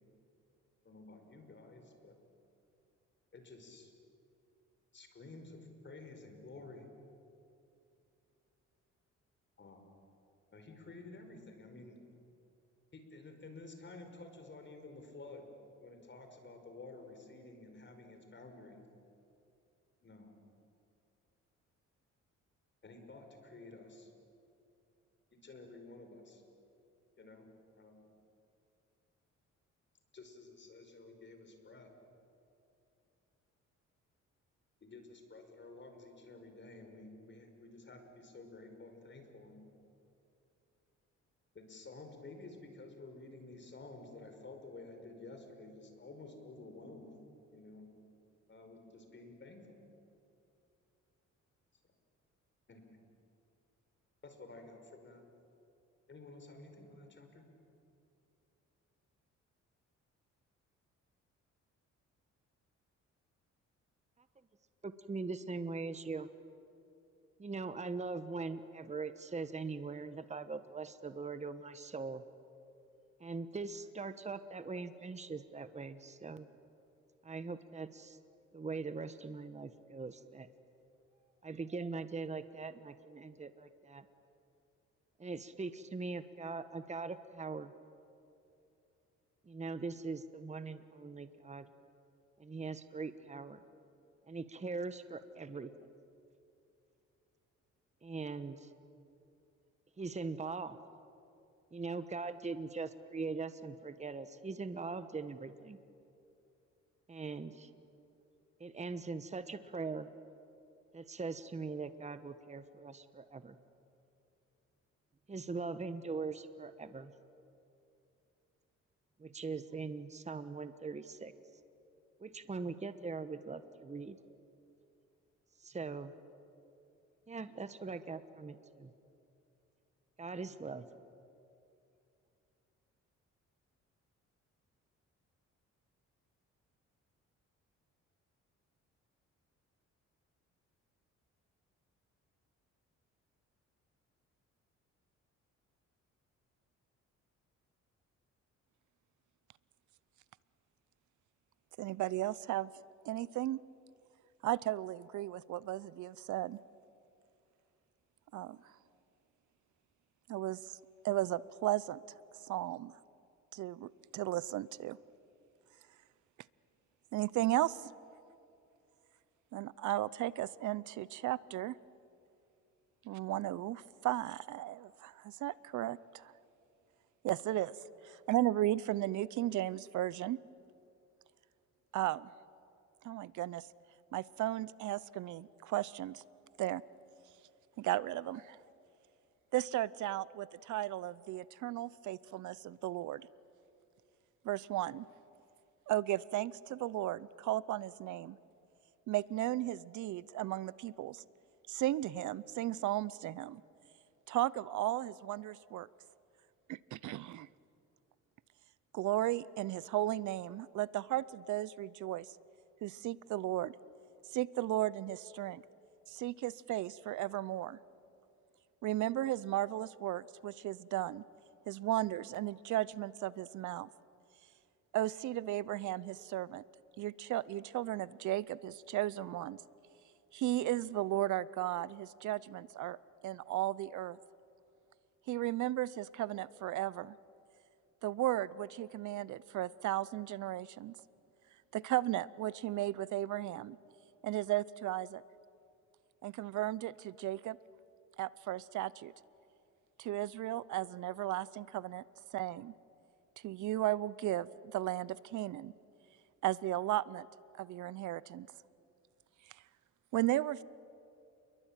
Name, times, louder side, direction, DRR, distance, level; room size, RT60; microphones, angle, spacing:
voice 1, 0.8-2.2 3.3-3.9 4.9-6.9 9.6-9.8 10.5-12.0 12.9-15.5 15.8-18.8 20.0-20.3 22.8-24.1 25.4-26.4 27.2-27.5 27.8-28.1 30.1-31.9 34.8-39.7 41.5-47.2 47.5-47.9 48.5-49.8 52.7-52.9 54.2-55.2 56.1-57.5, left 3 dB, 40° left, 5 dB, 5.4 m, -52 dB
voice 2, 64.8-66.3 67.4-72.2 73.2-76.5 77.2-78.2 78.5-80.5 81.4-84.0 85.2-87.7 89.4-91.7 92.4-93.6 94.3-95.7 98.0-98.7 100.0-100.8 101.7-105.8 107.1-107.7 108.6-110.1 110.9-113.6 115.3-117.1 119.2-121.3 122.2-124.2 125.6-126.1 127.3-128.9 130.2-130.8, right 4 dB, 25° right, 12 dB, 1.2 m, -41 dB
voice 3, 151.8-152.7 153.0-153.6 154.4-156.6 158.3-158.6 160.3-160.6 161.0-162.0 162.5-162.9 163.5-165.0 167.1-167.8 169.5-171.7 173.0-176.3 177.2-177.7 178.0-180.4 181.9-182.3 183.0-183.7 184.1-186.2 186.6-186.8 187.8-188.6 189.5-193.3 194.4-195.1 195.9-198.4 199.1-201.2 201.7-203.6 204.3-205.9 206.7-207.5 208.9-212.3 212.8-213.7 214.3-215.6 216.1-217.8 218.8-221.2 221.7-223.9 224.9-226.6 227.0-229.6 230.3-233.0 233.2-234.2 235.3-237.2 238.0-241.0 241.7-243.8 244.2-245.2 246.2-247.6 248.2-249.1 250.0-252.0 252.3-252.7 253.4-255.7 256.4-257.3 257.6-258.5 260.1-260.6, right 15 dB, 75° right, 21 dB, 0.7 m, -35 dB
29.0 x 22.5 x 9.0 m, 2.6 s
cardioid pair, 90°, 30 cm